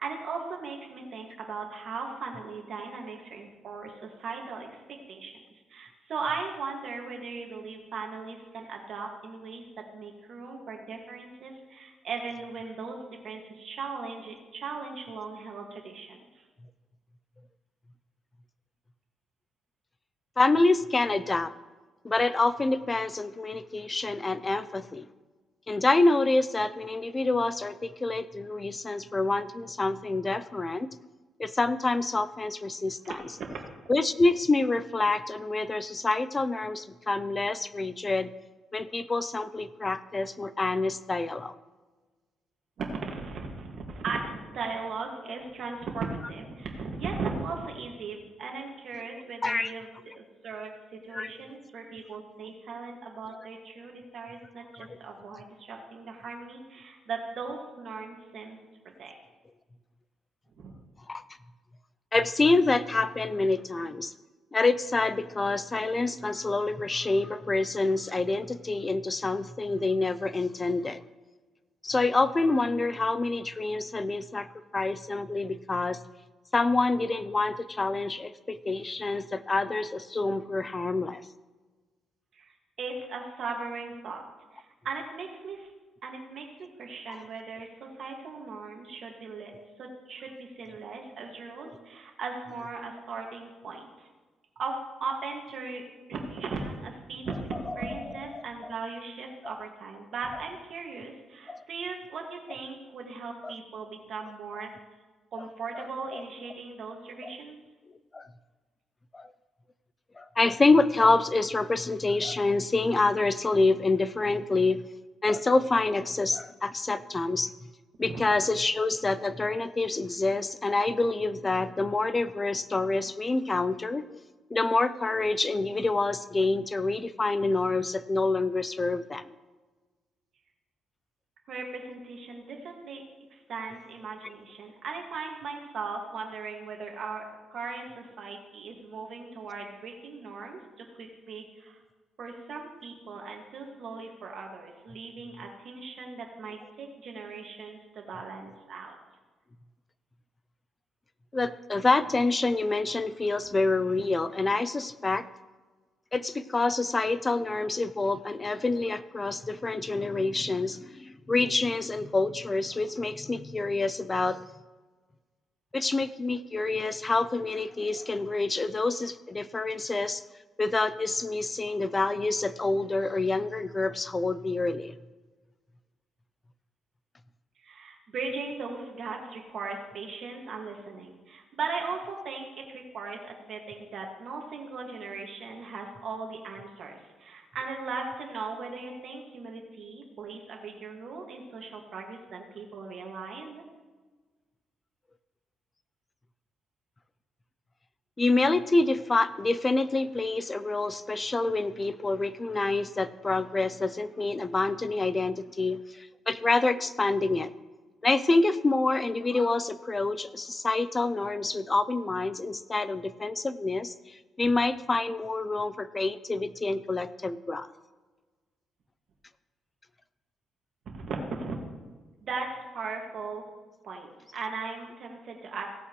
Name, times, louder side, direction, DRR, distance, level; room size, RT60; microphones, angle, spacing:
voice 1, 0.0-5.4 5.7-9.6 9.9-13.0 13.2-16.4 33.0-33.6 42.8-49.9 50.1-58.6 59.0-59.1 60.6-60.7 82.3-82.5 82.8-84.2 84.5-85.7 86.0-89.5 89.8-94.1 94.6-95.8 96.1-104.7 105.3-107.6 118.1-118.2 131.5-133.0 133.3-137.3 137.5-141.8 142.2-149.0 177.6-193.6 220.9-221.6 222.2-223.4 223.8-225.7, right 4 dB, 60° right, 1 dB, 2.0 m, -38 dB
voice 2, 20.4-21.5 22.0-25.1 25.7-30.9 31.4-33.2 33.9-38.3 38.7-41.6 49.4-49.7 51.1-51.3 61.1-61.2 62.1-64.1 64.5-71.0 71.8-74.5 74.7-76.0 76.5-81.2 87.1-87.2 97.8-97.9 98.3-98.4 101.5-101.6 103.4-103.5 105.8-105.9 107.2-107.3 108.1-108.3 109.1-109.3 110.2-114.8 115.2-117.5 118.0-124.2 124.5-129.3 151.3-155.3 156.1-164.4 165.7-170.2 170.6-174.9 198.2-207.5 208.0-217.7, left 3 dB, 25° left, 15 dB, 0.5 m, -27 dB
17.5 x 8.0 x 3.2 m, 1.3 s
cardioid pair, 90°, 0 cm